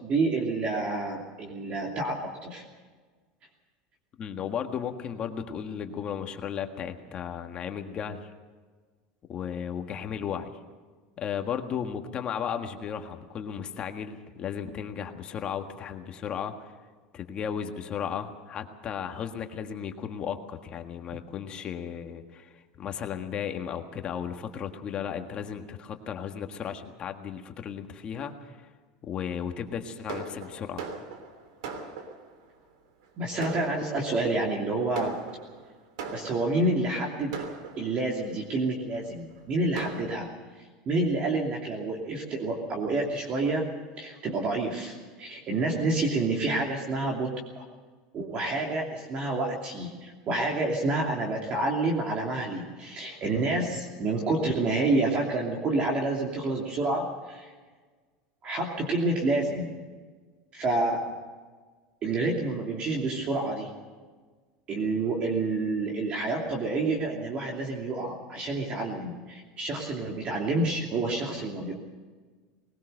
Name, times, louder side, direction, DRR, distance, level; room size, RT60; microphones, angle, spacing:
voice 1, 0.0-2.6 33.2-35.1 36.1-37.3 37.8-40.3 40.9-43.7 44.0-47.6 48.1-57.5 58.4-59.7 60.5-61.0 62.0-63.7 64.7-71.7, right 2 dB, 35° right, 0 dB, 2.8 m, -28 dB
voice 2, 4.2-8.3 9.3-10.5 11.2-16.7 17.1-28.7 29.0-30.8, left 8 dB, 30° left, 6 dB, 1.6 m, -35 dB
Fireworks, 30.1-32.4 33.0-33.1 33.4-34.3 34.9-36.7 37.3-38.2 38.9-39.0 39.4-39.5 39.8-40.2, right 5 dB, 85° right, 3.2 m, -39 dB
20.5 x 19.5 x 6.6 m, 1.4 s
supercardioid pair, 150°, 3 cm